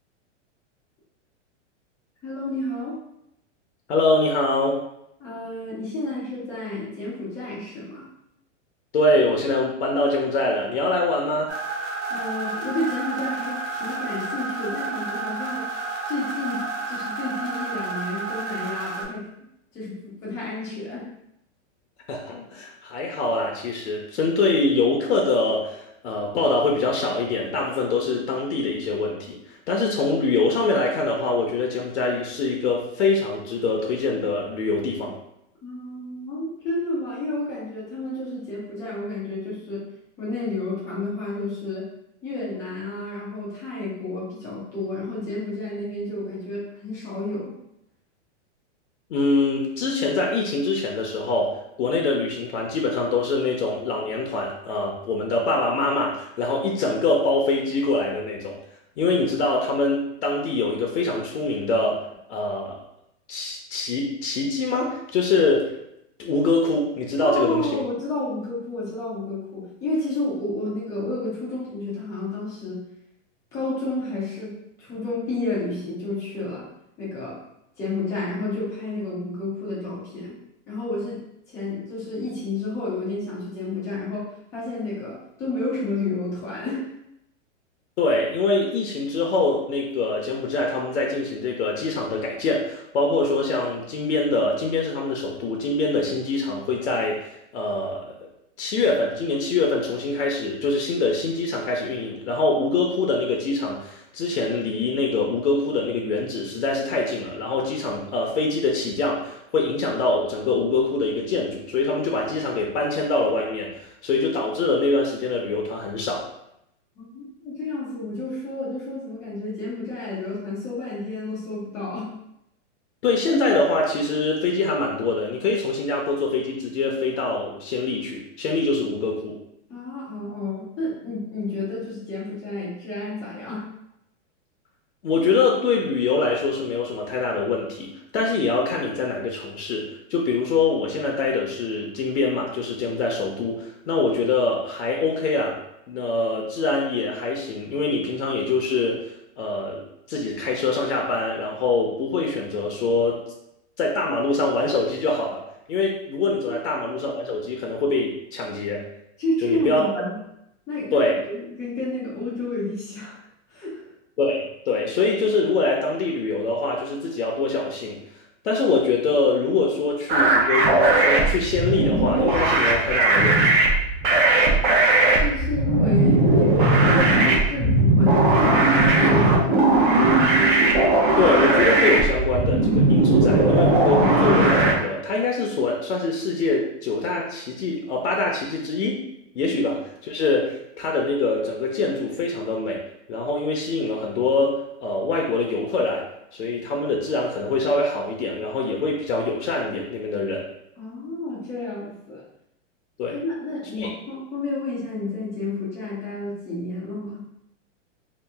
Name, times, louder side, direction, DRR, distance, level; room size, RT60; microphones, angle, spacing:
voice 1, 2.2-3.0 5.2-8.0 12.1-15.7 16.1-19.2 19.7-21.0 35.6-39.9 40.2-41.9 42.2-47.6 67.2-72.8 73.5-76.7 77.0-77.4 77.8-80.4 80.7-81.2 81.5-86.9 117.0-122.1 129.7-133.7 156.5-156.6 159.2-160.2 160.7-163.1 163.5-163.8 174.6-177.1 177.5-180.3 200.8-202.2 203.1-207.2, left 2 dB, 10° left, -7 dB, 0.4 m, -30 dB
voice 2, 3.9-4.8 8.9-11.5 22.1-29.4 29.7-35.2 49.1-58.6 59.0-62.0 62.3-62.8 63.3-65.7 66.2-67.8 88.0-98.1 98.6-116.3 123.0-129.4 135.0-145.6 145.9-149.1 149.4-149.8 150.1-153.2 153.8-155.4 155.7-158.8 159.4-159.8 160.9-161.2 164.2-168.0 168.4-173.5 181.2-189.0 189.3-192.8 193.1-196.0 196.3-200.4 203.0-203.1 203.8-203.9, left 3 dB, 65° left, 0 dB, 0.7 m, -24 dB
sound 1, 11.5-19.0, right 3 dB, 75° right, 1.2 m, -31 dB
sound 2, 170.1-184.7, right 2 dB, 45° right, 0.7 m, -18 dB
2.9 x 2.5 x 3.5 m, 0.80 s
supercardioid pair, 160°, 36 cm